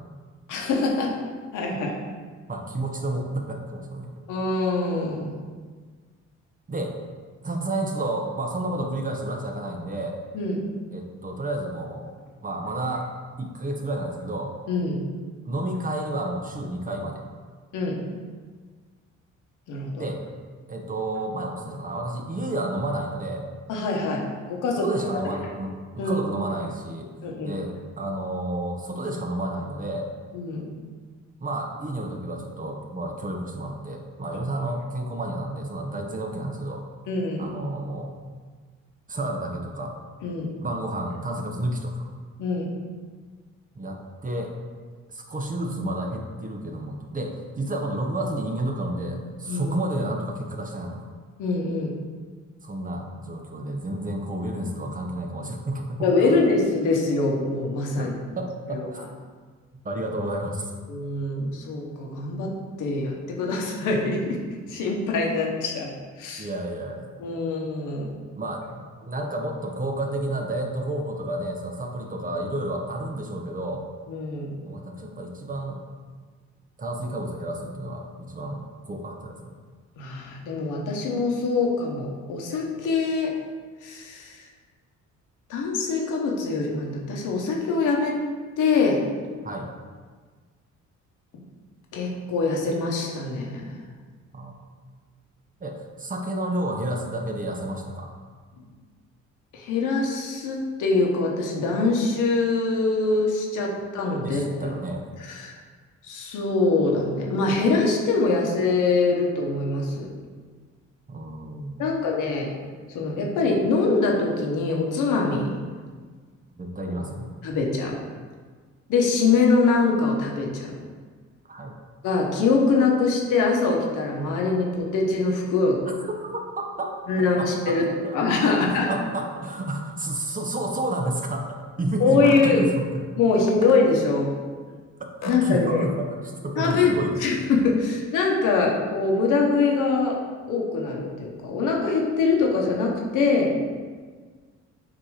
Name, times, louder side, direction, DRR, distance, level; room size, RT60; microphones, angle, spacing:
voice 1, 0.5-1.1 1.5-1.9 4.3-5.3 10.3-10.6 14.7-15.0 17.7-18.0 19.7-20.0 23.7-24.9 25.3-25.4 26.0-26.2 27.2-27.6 30.3-30.6 37.1-37.5 40.2-40.5 42.4-42.7 49.5-49.7 51.4-51.9 56.0-58.1 58.7-58.9 60.9-62.5 62.8-64.4 64.7-65.9 66.2-66.5 67.2-68.1 74.1-74.5 80.0-83.3 83.8-84.5 85.5-88.2 88.6-89.0 91.9-93.7 99.5-104.7 105.3-105.5 106.0-110.1 111.8-112.5 112.9-115.5 117.4-118.0 118.9-120.8 122.0-125.8 127.1-127.8 128.1-128.9 132.0-132.6 133.2-134.3 135.3-135.8 136.6-143.5, left 3 dB, 90° left, -1 dB, 1.2 m, -23 dB
voice 2, 2.5-4.2 6.7-7.0 7.4-10.2 10.9-12.1 12.4-13.1 13.4-14.5 15.4-17.2 19.9-20.2 20.7-23.4 24.8-27.1 27.4-30.1 31.4-36.8 37.4-38.1 39.1-39.9 40.6-42.1 43.8-44.5 45.1-51.0 52.6-56.4 58.0-59.1 59.8-60.7 66.4-67.2 68.4-73.8 74.6-75.8 76.8-79.5 89.4-89.7 94.3-94.6 95.6-98.1 104.2-105.0 111.1-112.0 116.6-117.3 121.4-121.8 126.0-126.9 127.4-127.8 128.0-128.2 128.5-132.9 135.0-137.1, right 1 dB, 25° right, 2 dB, 1.0 m, -31 dB
sound 1, 132.2-132.5 133.5-133.8 135.2-135.4 136.6-136.8, left 5 dB, 60° left, 0.6 m, -35 dB
7.4 x 3.0 x 4.9 m, 1.5 s
cardioid pair, 90°, 30 cm